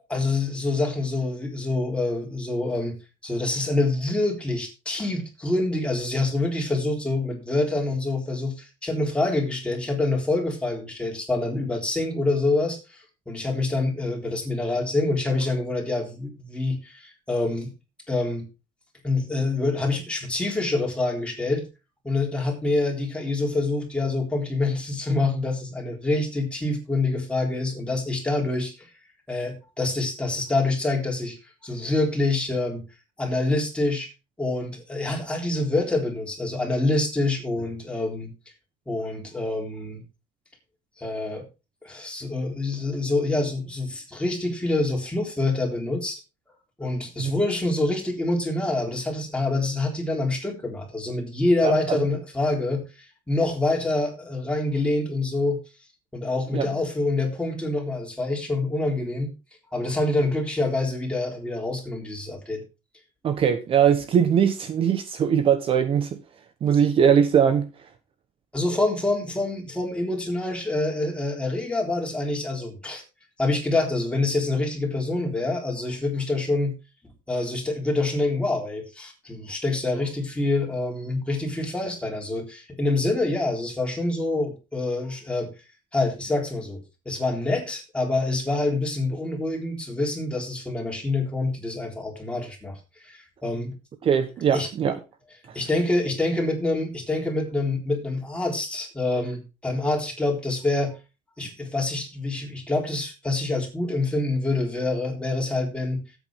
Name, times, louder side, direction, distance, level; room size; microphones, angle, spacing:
voice 1, 0.1-3.0 3.2-17.7 18.1-18.5 19.0-21.6 22.0-28.9 29.3-31.4 31.6-32.8 33.2-34.1 34.4-38.3 38.9-40.0 41.0-41.4 41.8-46.2 46.8-55.6 56.1-59.3 59.7-62.6 68.5-73.0 73.4-76.7 77.3-85.5 85.9-86.8 87.1-93.7 94.5-94.7 95.5-101.0 101.4-106.0, left 2 dB, 10° left, 3.7 m, -26 dB
voice 2, 51.6-52.0 56.5-56.7 63.2-66.2 66.6-67.7 94.0-95.0 95.5-95.6, right 8 dB, 40° right, 1.0 m, -21 dB
13.0 x 8.4 x 3.6 m
cardioid pair, 140°, 14 cm